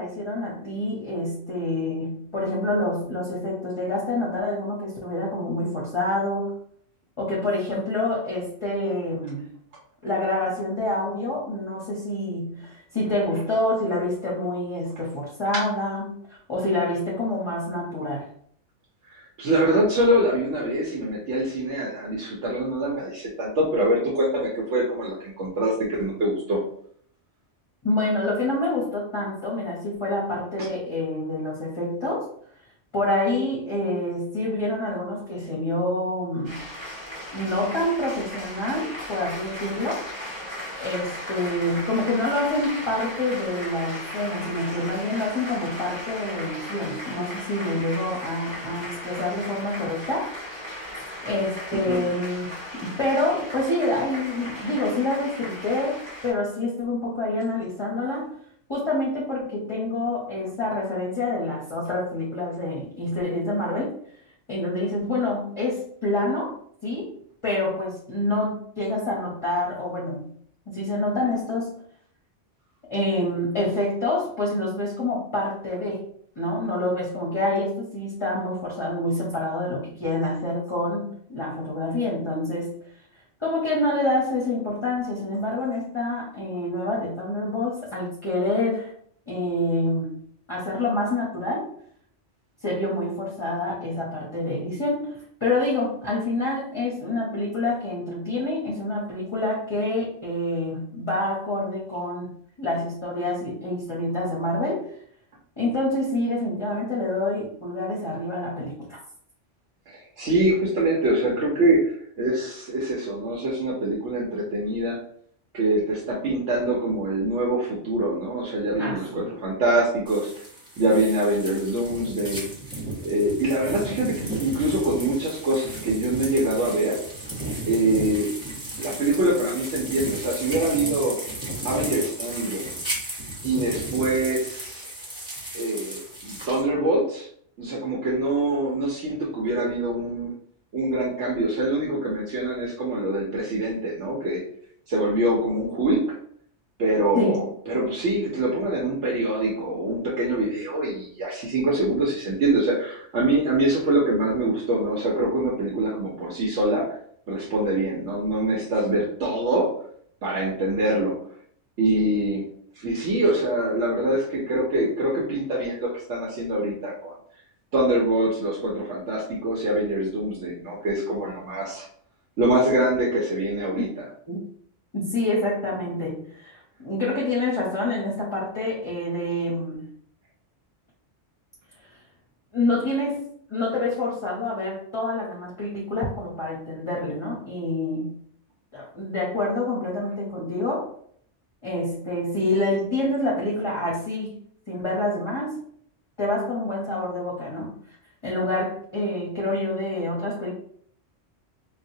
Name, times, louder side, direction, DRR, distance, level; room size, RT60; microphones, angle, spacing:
voice 1, 0.0-6.5 7.2-9.5 10.0-16.2 16.5-18.2 27.8-32.3 32.9-36.6 37.3-40.1 40.8-50.3 51.2-58.4 58.7-63.9 64.5-66.6 66.8-67.1 67.4-70.3 70.7-71.7 72.9-76.1 76.4-82.8 83.4-88.9 89.3-90.2 90.5-91.7 92.6-102.3 102.6-104.9 105.6-109.0 118.8-119.3 147.1-147.4 173.8-173.9 174.3-174.4 174.9-179.9 182.5-188.1 188.7-190.9 191.6-194.4 194.7-195.6 196.2-197.8 198.2-200.5, left 2 dB, 35° left, -4 dB, 0.6 m, -27 dB
voice 2, 19.1-25.7 26.0-26.6 30.6-30.7 51.9-52.0 109.9-115.0 115.5-120.3 120.8-122.4 123.0-127.0 127.7-128.3 128.8-131.2 131.6-132.8 133.4-134.9 135.5-137.3 137.6-140.3 140.7-144.4 144.9-146.0 146.8-156.9 157.3-159.7 160.2-161.1 161.8-162.4 162.7-167.1 167.7-171.9 172.4-174.1, right 1 dB, 70° right, -5 dB, 1.0 m, -24 dB
sound 1, 36.4-56.3, left 1 dB, 25° right, 1.2 m, -37 dB
sound 2, 120.1-136.6, right 1 dB, 5° right, 0.8 m, -34 dB
4.1 x 2.0 x 2.7 m, 0.62 s
omnidirectional pair, 1.2 m